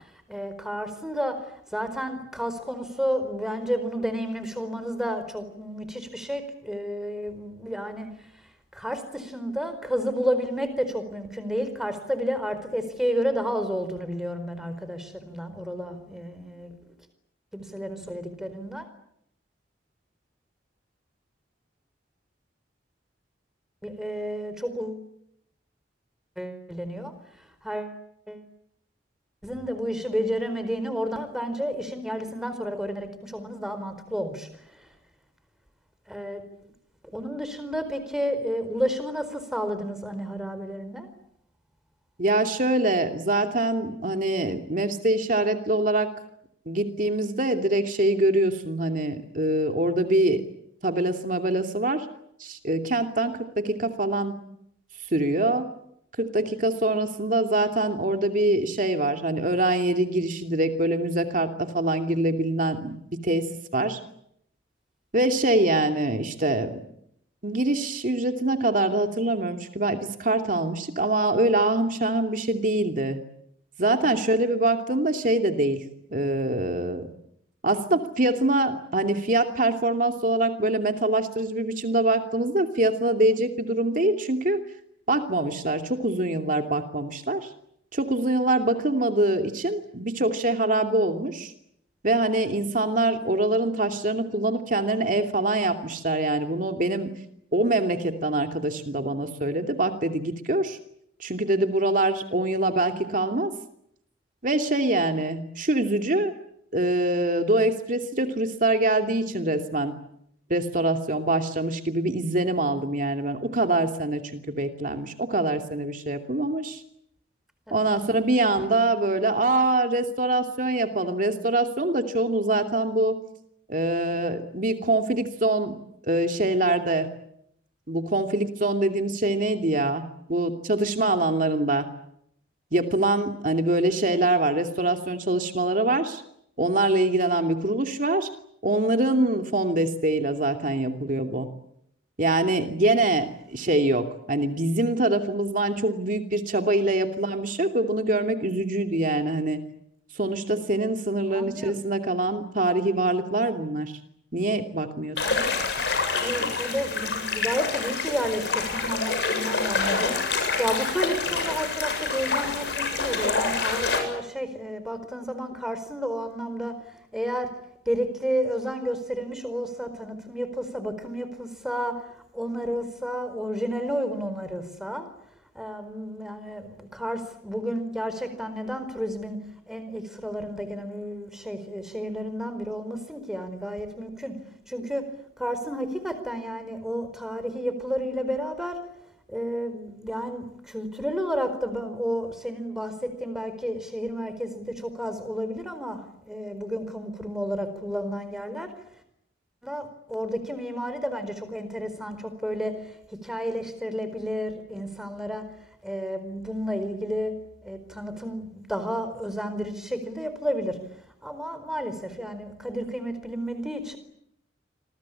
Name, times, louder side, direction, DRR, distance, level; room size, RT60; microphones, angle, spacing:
voice 1, 0.3-1.4 1.7-8.1 8.7-16.7 17.5-18.9 23.8-25.0 26.4-27.1 27.6-28.0 28.3-28.4 29.4-34.5 34.8-34.9 36.1-36.4 37.1-41.1 74.0-74.1 117.7-117.8 118.2-118.3 151.3-151.8 155.2-155.6 156.2-167.5 167.9-172.0 172.3-175.1 175.5-184.4 184.7-185.0 185.4-188.8 189.3-198.7 199.6-202.8 203.1-205.5 205.8-207.3 207.6-210.8 211.2-214.0, equal, 5° right, 9 dB, 4.5 m, -31 dB
voice 2, 42.2-46.1 46.7-50.4 50.8-52.0 52.4-54.4 55.1-55.7 56.2-63.0 63.2-63.4 63.7-64.0 65.1-66.8 67.4-73.2 73.8-75.8 76.1-77.1 77.6-84.6 85.1-87.4 87.9-91.5 92.0-97.1 97.5-100.8 101.2-103.5 104.4-106.3 106.7-109.9 110.5-116.8 117.7-123.2 123.7-125.8 126.1-127.1 127.9-130.0 130.3-131.9 132.7-136.2 136.6-138.3 138.6-141.5 142.2-149.6 150.2-153.9 154.3-155.2, right 2 dB, 45° right, 6 dB, 2.7 m, -24 dB
sound 1, 155.2-164.0, left 4 dB, 65° left, 7.5 m, -27 dB
27.0 x 23.0 x 8.7 m, 0.74 s
head